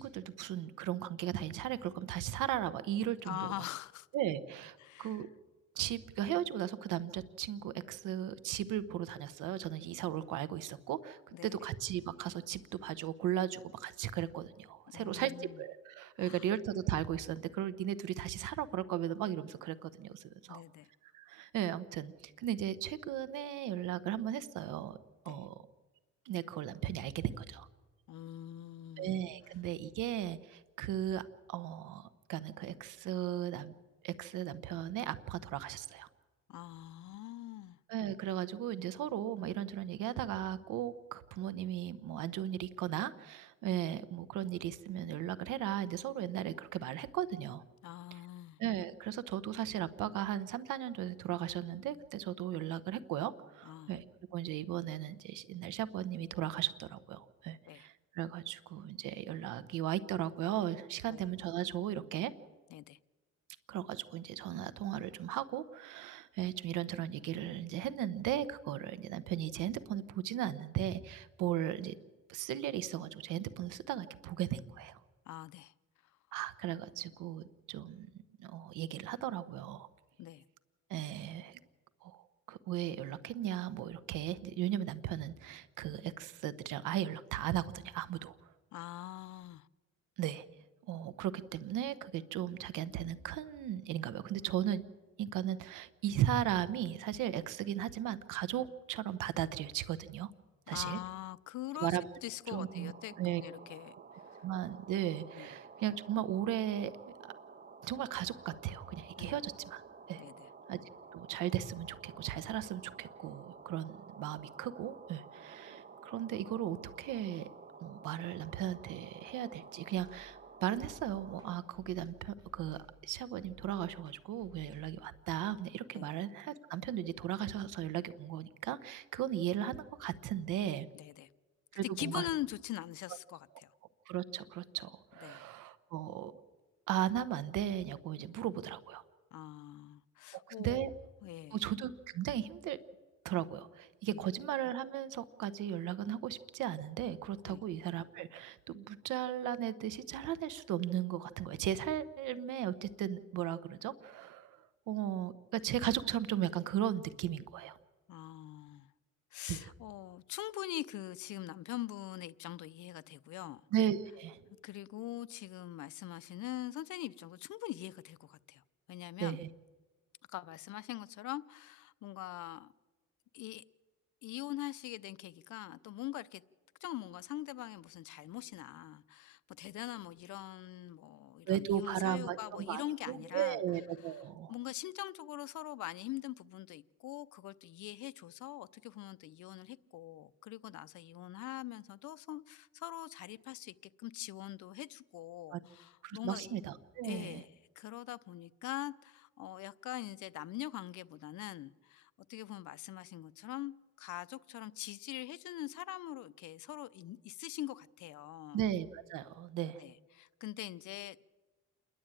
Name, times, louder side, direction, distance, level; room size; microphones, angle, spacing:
voice 1, 0.0-3.5 4.1-5.3 5.8-20.6 21.1-25.0 25.2-25.6 26.3-27.7 29.0-33.7 34.0-36.1 37.9-47.6 48.6-54.0 54.3-62.3 63.7-71.9 72.3-75.0 76.3-79.9 80.9-81.6 82.0-88.4 90.2-90.4 90.9-94.8 95.2-100.3 100.7-101.0 101.8-102.0 102.5-102.9 103.2-103.4 104.4-106.9 107.8-109.8 110.1-110.2 110.7-110.8 111.1-117.5 117.8-130.9 131.7-132.3 134.1-136.3 136.9-139.0 140.3-140.9 141.5-142.8 143.2-157.8 159.5-159.7 163.7-164.4 169.2-169.5 181.5-184.5 195.5-195.6 196.0-197.4 208.5-209.8, right 11 dB, 90° right, 1.0 m, -36 dB
voice 2, 3.3-4.1 4.8-5.3 11.3-11.6 14.9-15.6 16.2-16.5 20.5-20.9 25.3-25.5 28.1-29.2 36.5-37.8 47.8-48.6 53.7-53.9 57.7-57.9 61.1-61.3 62.7-63.0 75.3-75.7 80.2-80.4 88.7-89.7 100.7-104.4 105.4-105.5 109.2-109.4 110.2-110.5 125.9-126.1 130.9-131.3 132.0-133.7 135.2-135.4 139.3-140.9 141.2-141.6 144.1-144.2 147.4-147.6 158.1-158.9 159.3-163.6 164.6-168.6 168.9-169.4 170.3-172.7 173.3-173.6 174.2-176.4 176.8-183.6 184.0-184.1 184.5-196.6 197.0-197.5 197.8-208.6 209.8-211.3, left 15 dB, 75° left, 0.7 m, -43 dB
sound 1, 102.6-121.6, right 5 dB, 30° right, 1.4 m, -53 dB
sound 2, 119.9-125.1, left 3 dB, 15° right, 6.3 m, -61 dB
28.5 x 11.0 x 9.0 m
cardioid pair, 90°, 30 cm